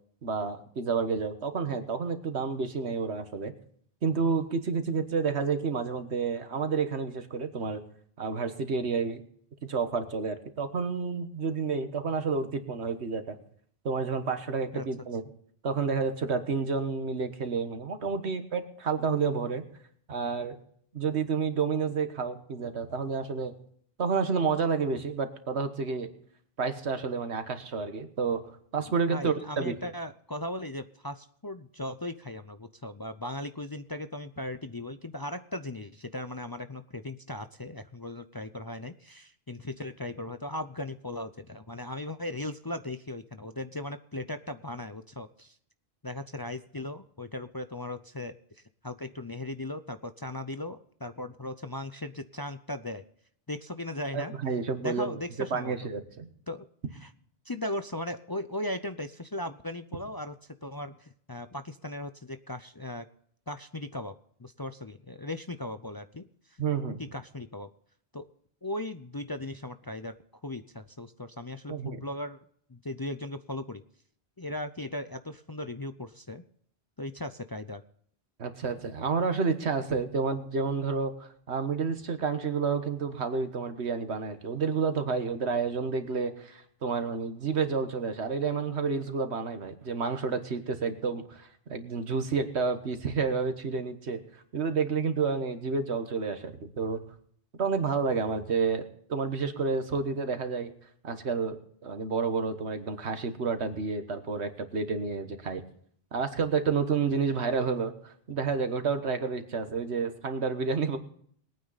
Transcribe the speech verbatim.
বা pizza burger যাও, তখন হ্যাঁ তখন একটু দাম বেশি নেয় ওরা আসলে। কিন্তু কিছু কিছু ক্ষেত্রে দেখা যায় কি মাঝে মধ্যে আমাদের এখানে বিশেষ করে তোমার ভার্সিটি এরিয়ায় কিছু অফার চলে আর কি, তখন যদি নেই তখন আসলে অর্থিত মনে হয় পিৎজাটা। তোমার যখন পাঁচশো টাকা একটা আচ্ছা পিৎজা আচ্ছা। নেই, তখন দেখা যাচ্ছে ওটা তিনজন মিলে খেলে মানে মোটামুটি পেট হালকা হলেও ভরে। আর যদি তুমি ডোমিনোজে খাও পিৎজাটা তাহলে আসলে তখন আসলে মজা লাগে বেশি, বাট কথা হচ্ছে কি প্রাইসটা আসলে মানে আকাশ ছোঁয়া আর কি। তো ফাস্টফুডের ভাই ক্ষেত্রে ওটা আমি বেশি। একটা কথা বলি যে ফাস্ট ফুড যতই খাই আমরা, বুঝছো, বা বাঙালি কুইজিনটাকে তো আমি প্রায়োরিটি দিবই, কিন্তু আরেকটা জিনিস যেটা মানে আমার এখনো ক্রেভিংসটা আছে, এখন পর্যন্ত ট্রাই করা হয় নাই, ইন ফিউচারে ট্রাই করবো হয়তো, আফগানি পোলাও। যেটা মানে আমি ভাই রিলস গুলা দেখি ওইখানে ওদের যে মানে প্লেটারটা বানায়, বুঝছো, দেখাচ্ছে রাইস দিলো, ওইটার উপরে তোমার হচ্ছে হালকা একটু নেহেরি দিলো, তারপর চানা দিলো, তারপর ধরো হচ্ছে মাংসের যে চাংটা দেয়, দেখছো কিনা যায় না, ভাই এসব বললে দেখাও আমার দেখছো মুখে পানি সম্ভবত। এসে যাচ্ছে। তো চিন্তা করছো মানে ওই ওই আইটেমটা, স্পেশালি আফগানি পোলাও আর হচ্ছে তোমার আহ, পাকিস্তানের হচ্ছে যে কাশ আহ, কাশ্মীরি কাবাব, বুঝতে পারছো কি, রেশমি কাবাব বলে আর কি, হম হম। কি কাশ্মীরি কাবাব। তো ওই দুইটা জিনিস আমার ট্রাই দেওয়ার খুবই ইচ্ছা আছে, বুঝতে পারছো। আমি আসলে ফুড ব্লগার যে দুই একজনকে ফলো করি, এরা আর কি এটা এত সুন্দর রিভিউ করছে, তো ইচ্ছা আছে ট্রাই দেওয়ার। আচ্ছা আচ্ছা, আমারও আসলে ইচ্ছা আছে। যেমন যেমন ধরো মিডল ইস্টের কান্ট্রি গুলাও কিন্তু ভালোই তোমার বিরিয়ানি বানায় আর কি। ওদের গুলা তো ভাই ওদের আয়োজন দেখলে তোমার মানে জিভে জল চলে আসে। আর এরা এমন ভাবে রিলস গুলা বানায় ভাই, যে মাংসটা ছিঁড়তেছে একদম একদম জুসি একটা পিস এভাবে ছিঁড়ে নিচ্ছে, এগুলো দেখলে কিন্তু মানে জিভে জল চলে আসে আর কি। তো ওটা অনেক ভালো লাগে আমার। যে তোমার বিশেষ করে সৌদিতে দেখা যায় আজকাল মানে বড় বড় তোমার একদম খাসি পুরাটা দিয়ে তারপর একটা প্লেটে নিয়ে যে খাই। আর আজকাল তো একটা নতুন জিনিস ভাইরাল হলো, দেখা যাক ওটাও ট্রাই করার ইচ্ছা আছে, ওই যে সান্ডার বিরিয়ানি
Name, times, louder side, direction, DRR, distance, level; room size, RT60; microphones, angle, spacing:
voice 1, 0.2-3.5 4.0-7.8 8.2-9.2 9.6-13.4 13.9-15.2 15.6-19.6 20.1-20.6 20.9-23.5 24.0-26.1 26.6-28.4 28.7-29.8 54.1-55.2 55.5-56.3 66.6-67.0 71.7-72.0 78.4-97.0 97.6-98.8 99.1-100.7 101.0-101.6 101.8-105.6 106.1-111.0, right 5 dB, 90° right, 8 dB, 1.7 m, -30 dB
voice 2, 29.1-45.6 46.0-53.0 53.5-54.3 54.8-55.7 56.5-56.7 56.9-57.1 57.5-63.1 63.5-64.1 64.4-66.6 67.1-67.7 68.1-68.2 68.6-70.2 70.4-72.4 72.7-73.8 74.4-76.4 77.0-77.8, left 1 dB, 30° left, 9 dB, 0.5 m, -38 dB
20.5 x 9.3 x 4.0 m, 0.62 s
omnidirectional pair, 1.1 m